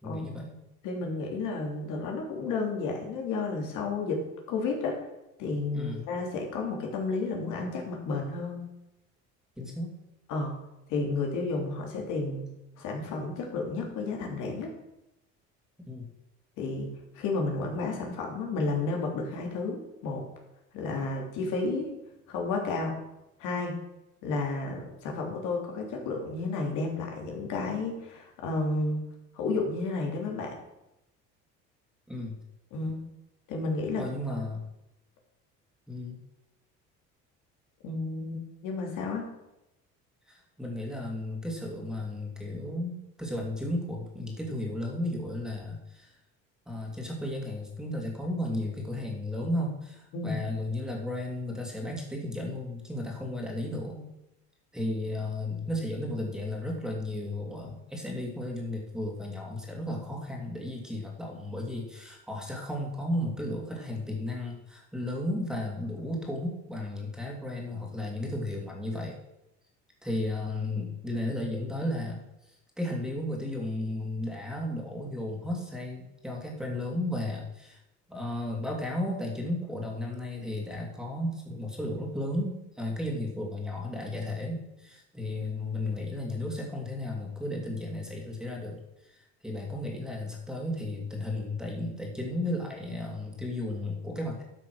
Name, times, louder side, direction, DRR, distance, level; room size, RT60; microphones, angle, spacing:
voice 1, 0.0-0.6 5.7-6.1 9.6-9.9 15.9-16.1 32.1-32.4 34.0-34.7 35.9-36.2 40.3-46.2 46.7-54.1 54.7-69.2 70.0-77.8 78.1-94.4, left 1 dB, ahead, -1 dB, 2.7 m, -34 dB
voice 2, 0.8-4.2 4.5-5.0 5.4-8.6 10.3-10.5 10.9-12.5 12.8-14.7 16.6-20.2 20.7-21.9 22.3-22.9 23.4-23.7 24.2-29.0 29.3-30.5 32.7-33.0 33.5-34.0 37.8-38.4 38.6-39.2 50.1-50.4, left 3 dB, 70° left, 0 dB, 3.2 m, -31 dB
12.0 x 6.1 x 6.3 m, 0.90 s
cardioid pair, 120°, 31 cm